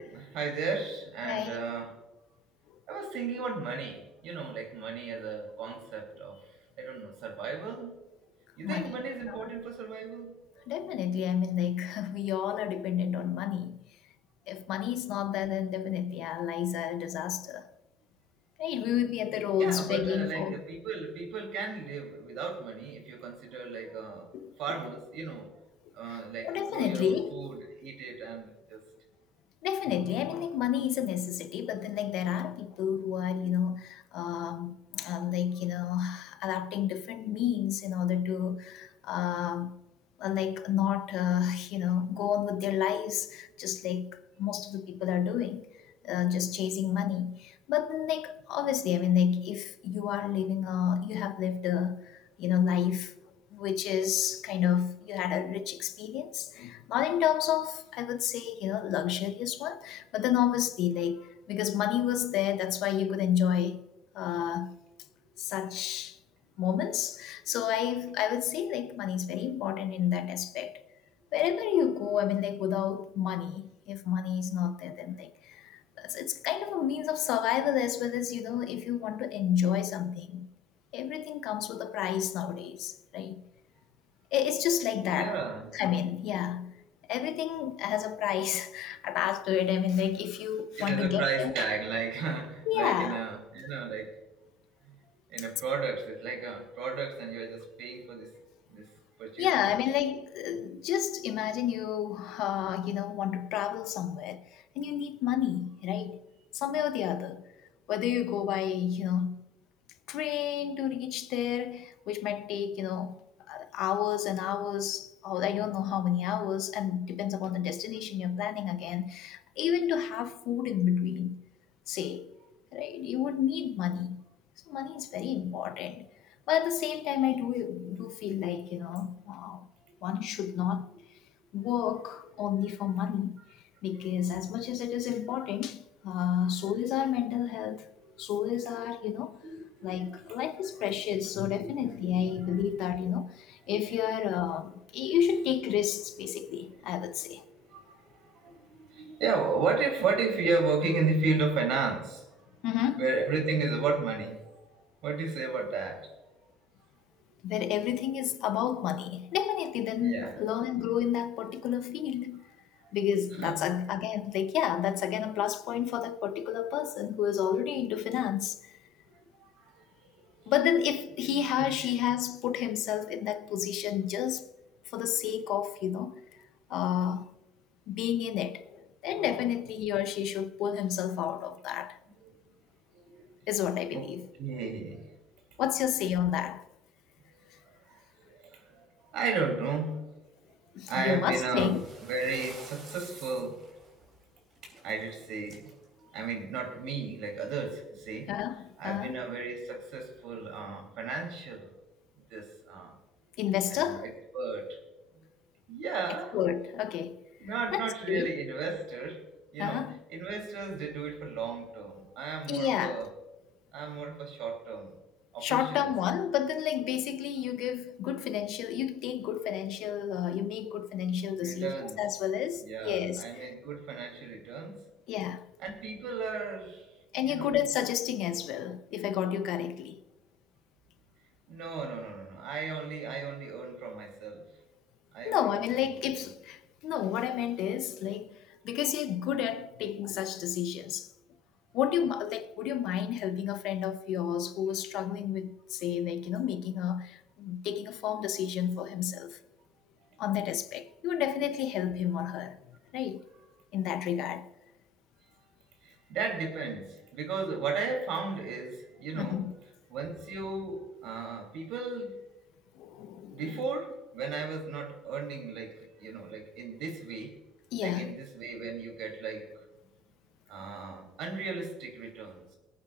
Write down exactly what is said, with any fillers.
Hi there, and Hi. uh, I was thinking about money. You know, like money as a concept of, I don't know, survival. You think Money. money is important for survival? Definitely. I mean, like, we all are dependent on money. If money is not there, then definitely our lives are a disaster. Right? We will be at the roads Yeah, but uh, begging like uh, for. people, people can live without money if you consider like uh, farmers. You know, uh, Oh, like grow your own definitely. food, eat it, and just Definitely. I mean, like, money is a necessity, but then, like, there are people who are, you know, um, um, like, you know, adapting different means in order to, um, uh, like, not, uh, you know, go on with their lives just like most of the people are doing, uh, just chasing money. But then, like, obviously, I mean, like, if you are living a, you have lived a, you know, life which is kind of, you had a rich experience, not in terms of, I would say, you know, luxurious one, but then obviously, like, because money was there, that's why you could enjoy uh, such moments. So i i would say, like, money is very important in that aspect. Wherever you go, I mean, like, without money, if money is not there, then, like, that's, it's kind of a means of survival, as well as, you know, if you want to enjoy something, everything comes with a price nowadays, right? I- It's just like that. yeah. I mean, yeah, everything has a price attached to it. I mean, like, if you It want has to a get price there, tag, like like in yeah, a you know like in a products. It's like a products, and you're just paying for this this yeah. purchasing I mean, it. like, uh, just imagine you, uh, you know, want to travel somewhere and you need money, right? Some way or the other, whether you go by, you know, train to reach there, which might take, you know, uh, hours and hours, or I don't know how many hours, and depends upon the destination you're planning again. Even to have food in between, say, right, you would need money. So money is very important. But at the same time, I do do feel like, you know, uh, one should not work only for money, because as much as it is important, uh, so is our mental health, so is our, you know, like, life is precious. So definitely I believe that, you know, if you're uh, you should take risks, basically, I would say. Yeah, what if what if you're working in the field of finance, Mm-hmm. where everything is about money? What do you say about that? Where everything is about money, definitely then Yeah. learn and grow in that particular field, because that's a- again, like, yeah, that's again a plus point for that particular person who is already into finance. But then if he has she has put himself in that position just for the sake of, you know, uh, being in it, then definitely he or she should pull himself out of that, is what I believe. Okay. What's your say on that? I don't know. I You have been must a think. very successful, I did say, I mean, not me, like others say, uh, I've been uh, a very successful uh, financial, this uh, kind of Investor. expert. Yeah, Expert. Okay. not That's not great. really investor. You know, Uh, investors they do it for long term. I am more of yeah. a I am more of a short term Short term opportunist. one, but then, like, basically you give good financial, you take good financial, uh, you make good financial decisions, as Returns. well as, Yeah, yes, I make good financial returns, yeah. and people are, And you you're good at know, suggesting as well, if I got you correctly. no, no, no, no, no. I only, I only earn from myself. I No, only I mean, earn from like, if, myself. no, what I meant is, like, because you're good at taking such decisions, would you mi- like, would you mind helping a friend of yours who was struggling with, say, like, you know, making a, taking a firm decision for himself on that aspect? You would definitely help him or her, right? In that regard. That depends, because what I have found is, you know, Mhm. once you uh, people before, when I was not earning, like, you know, like in this way, like Yeah. in this way when you get like uh, unrealistic returns.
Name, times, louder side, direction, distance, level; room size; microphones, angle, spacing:
voice 1, 0.0-2.0 2.9-6.4 6.8-8.0 8.6-10.4 19.6-24.3 24.6-25.5 25.9-28.8 85.1-85.7 90.9-94.1 95.3-98.3 98.7-98.9 99.2-99.7 134.0-134.1 139.5-139.7 139.9-140.4 141.6-141.7 143.7-143.8 145.3-145.5 147.7-152.3 153.0-154.4 155.0-156.1 160.0-160.4 163.4-163.6 169.4-169.8 170.4-170.5 182.2-182.3 182.9-183.2 183.9-184.1 184.4-185.1 187.3-187.5 187.9-188.8 189.1-190.1 190.9-193.6 194.8-195.7 196.0-198.3 198.8-201.7 202.3-203.0 203.7-204.8 205.7-206.4 207.4-209.2 209.5-213.1 213.7-215.0 215.3-215.9 221.4-222.0 222.6-224.8 225.6-226.8 227.3-227.6 231.5-234.4 235.1-235.8 256.1-259.4 259.9-262.2 263.3-267.4 267.8-269.5 270.5-272.4, right 4 dB, 70° right, 3.3 m, -34 dB
voice 2, 1.2-1.6 8.6-9.0 9.3-9.5 10.7-13.8 14.5-17.7 18.6-20.5 24.3-24.8 26.1-27.3 29.6-39.8 40.2-45.7 46.0-53.1 53.5-63.9 64.1-64.8 65.4-66.2 66.6-70.8 71.3-80.5 80.9-83.4 84.3-85.4 85.7-86.8 87.1-91.5 92.7-93.2 99.4-106.2 106.5-107.4 107.9-109.4 110.1-113.1 113.5-121.4 121.9-122.3 122.7-124.2 124.7-126.1 126.5-129.7 130.0-130.9 131.5-133.4 133.8-137.9 138.2-139.4 139.8-147.5 152.6-153.1 157.4-162.5 162.9-168.7 170.5-174.5 174.9-176.2 176.7-177.3 177.9-182.0 183.5-184.3 185.6-186.7 190.7-191.8 198.3-199.2 203.4-204.1 206.1-207.2 207.7-208.3 209.6-210.0 212.5-213.1 215.4-223.5 225.1-225.5 227.1-230.0 235.2-241.1 241.7-249.4 250.2-253.2 253.7-254.5 259.1-259.5 262.7-263.6 267.7-268.1, left 10 dB, 70° left, 0.7 m, -31 dB
sound 1, 191.3-196.7 198.0-198.1 198.4-198.5 199.2-199.3 199.9-200.2, right 2 dB, 40° right, 3.4 m, -50 dB
23.0 x 8.7 x 2.5 m
cardioid pair, 150°, 0 cm